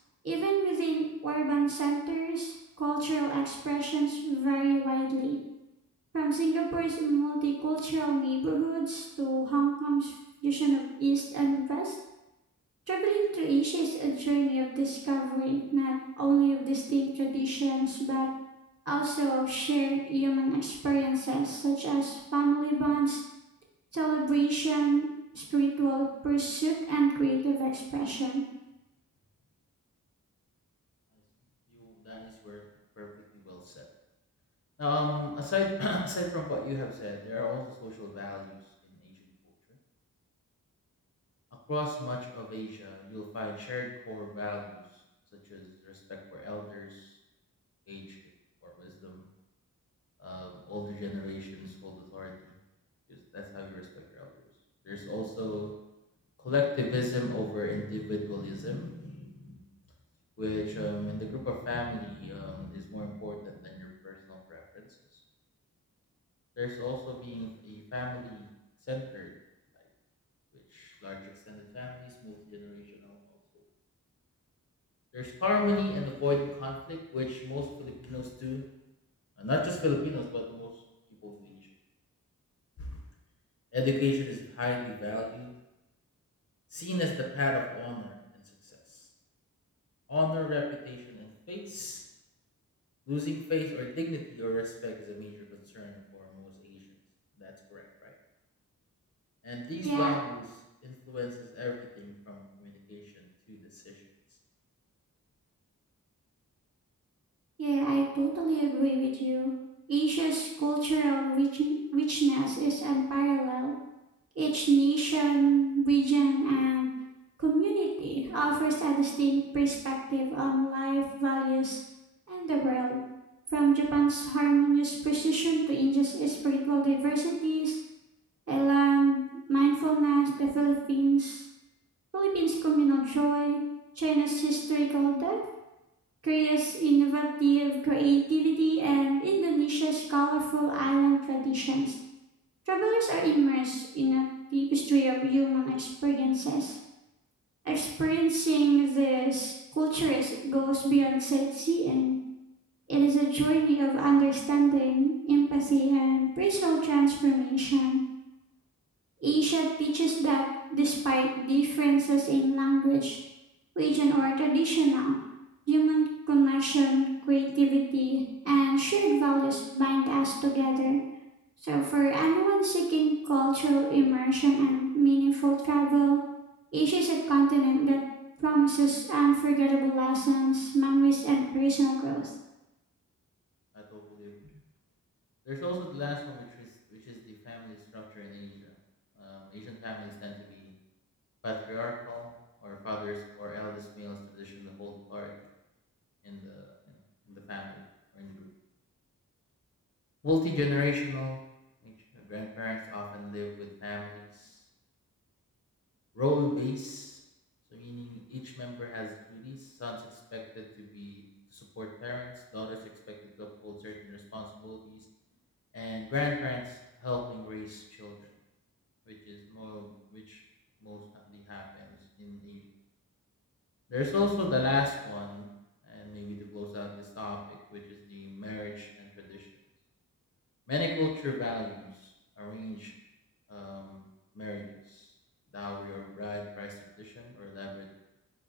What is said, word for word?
Even within urban centers, cultural expressions vary widely. From Singapore's multicultural neighborhoods to Hong Kong's fusion of East and West, traveling to Asia is a journey of discovery, not only of distinct traditions, but also of shared human experiences such as family bonds, celebration, spiritual pursuit, and creative expression. You that is where perfectly well said. Now, um, aside aside from what you have said, there are also social values in Asian culture. Across much of Asia, you'll find shared core values such as respect for elders, age or wisdom. Um, older generations hold authority because that's how you respect your elders. There's also collectivism over individualism, which um, in the group of family um, is more important than your personal preferences. There's also being a family centered life, which large extended families, multi generational households. There's harmony and avoiding conflict, which most Filipinos do. Uh, not just Filipinos, but most people in Asia. Education is highly valued, seen as the path of honor and success. Honor, reputation, and face. Losing face or dignity or respect is a major concern for most Asians. That's correct, right? And these Yeah. values influences everything from communication to decisions. Yeah, I totally agree with you. Asia's cultural rich- richness is unparalleled. Each nation, region, and community offers a distinct perspective on life, values, and the world. From Japan's harmonious precision to India's spiritual diversities, Thailand, mindfulness, the Philippines, Philippines' communal joy, China's historical depth, Korea's innovative creativity, and Indonesia's colorful island traditions. Travelers are immersed in a tapestry of human experiences. Experiencing these cultures goes beyond sightseeing. It is a journey of understanding, empathy, and personal transformation. Asia teaches that despite differences in language, region, or traditional, human connection, creativity, and shared values bind us together. So, for anyone seeking cultural immersion and meaningful travel, Asia is a continent that promises unforgettable lessons, memories, and personal growth. I totally agree. There's also the last one, which is which is the family structure in Asia. Um, Asian families tend to be patriarchal, or fathers or eldest males traditionally hold authority in the you know, in the family or in the group. Multi generational, which grandparents often live with families. Role based, so meaning each member has duties. Sons expected to be to support parents, daughters expected to uphold certain responsibilities, and grandparents helping raise children, which is more which mostly happens in Asia. There's also the last one, and maybe to close out this topic, which is the marriage and traditions. Many culture values arrange um, marriages, dowry or bride price tradition, or elaborate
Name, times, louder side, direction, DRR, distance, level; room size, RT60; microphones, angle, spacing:
voice 1, 0.2-5.4 6.1-10.1 10.4-11.9 12.9-18.3 18.9-23.2 23.9-25.1 25.3-28.4 99.8-100.1 107.6-109.5 109.9-113.7 114.4-116.9 117.4-121.8 122.3-123.0 123.5-127.8 128.5-131.4 132.1-133.6 134.0-135.4 136.2-142.0 142.7-146.8 147.6-152.1 152.9-158.0 159.2-163.2 163.8-165.2 165.7-171.0 171.6-176.2 176.7-178.0 178.4-182.3, right 3 dB, 45° right, -3 dB, 0.8 m, -26 dB
voice 2, 31.7-32.7 33.0-33.9 34.8-38.6 39.0-39.2 41.7-44.8 45.5-47.2 47.9-48.2 48.6-49.3 50.2-52.5 53.1-54.3 54.8-55.7 56.4-59.6 60.4-64.9 66.6-68.5 68.9-69.3 70.5-73.2 75.1-78.7 79.4-80.8 81.2-81.6 82.8-83.0 83.7-85.5 86.7-89.1 90.1-92.0 93.1-96.8 97.4-98.1 99.4-100.6 100.8-104.0 183.7-184.4 185.5-188.8 189.2-190.7 191.4-192.3 192.6-195.3 196.2-197.0 197.3-197.8 198.1-198.5 200.2-201.4 201.8-204.6 206.1-207.2 207.7-211.2 211.5-215.0 215.7-218.1 219.1-220.4 220.8-222.6 223.9-225.5 225.9-229.5 230.7-232.9 233.5-234.0 234.3-235.1 235.5-237.9, left 2 dB, 45° left, 1 dB, 0.5 m, -35 dB
3.7 x 2.3 x 2.5 m, 0.94 s
cardioid pair, 40°, 34 cm